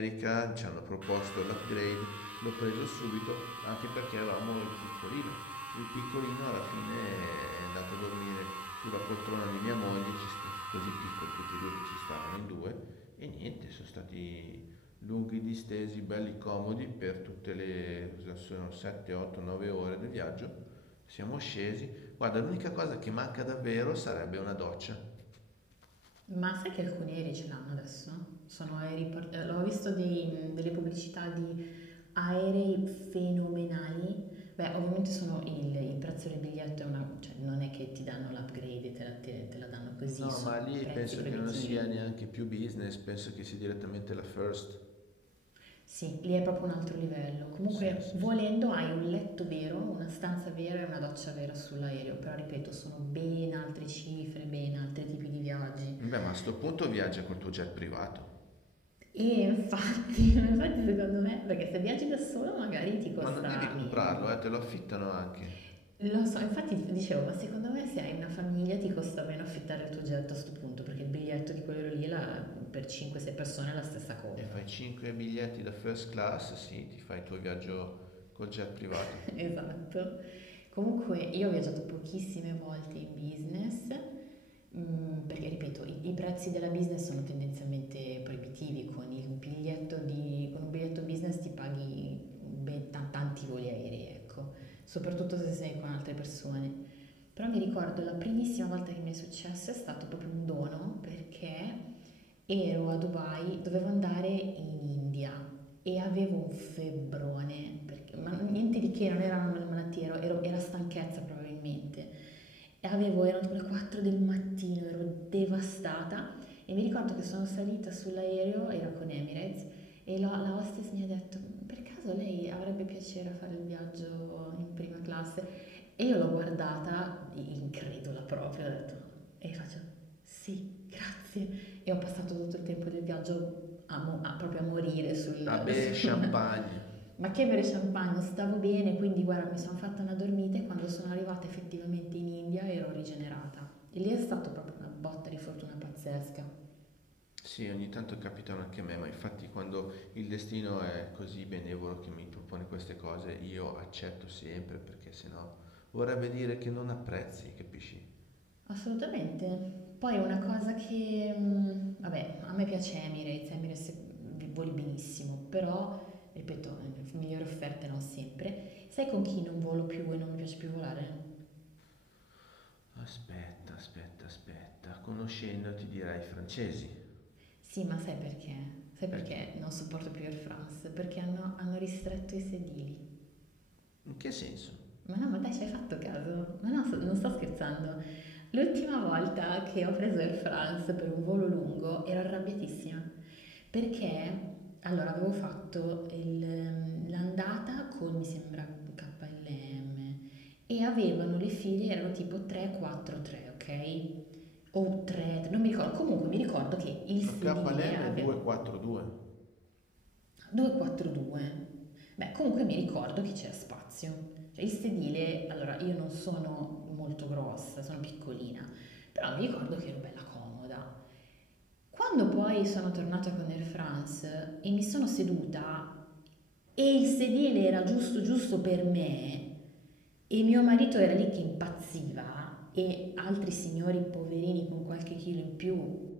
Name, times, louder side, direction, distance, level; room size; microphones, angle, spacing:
voice 1, 0.0-5.4 5.7-12.8 13.2-14.6 15.0-20.6 21.1-25.0 40.0-44.8 47.7-48.1 50.2-50.3 56.0-58.3 63.2-65.6 74.4-78.0 78.4-79.2 135.5-136.9 147.4-158.0 172.3-177.0 179.1-179.4 184.0-184.8 207.2-209.2, left 3 dB, 65° left, 0.6 m, -38 dB
sound 1, 1.0-12.4, right 2 dB, 10° right, 0.5 m, -43 dB
voice 2, 26.3-41.9 45.6-56.5 59.1-64.2 65.5-65.7 66.0-74.6 78.9-84.1 84.7-97.1 97.4-101.8 102.5-105.5 105.8-129.1 129.4-129.8 130.3-133.6 133.9-136.8 137.2-146.5 158.7-159.7 160.0-166.1 166.3-171.3 177.7-183.0 185.0-194.5 194.8-204.1 204.7-208.4 210.4-211.7 212.0-214.3 214.6-220.9 221.9-225.9 226.8-229.5 230.3-236.0, right 1 dB, 45° right, 0.9 m, -35 dB
7.5 x 6.0 x 4.9 m
head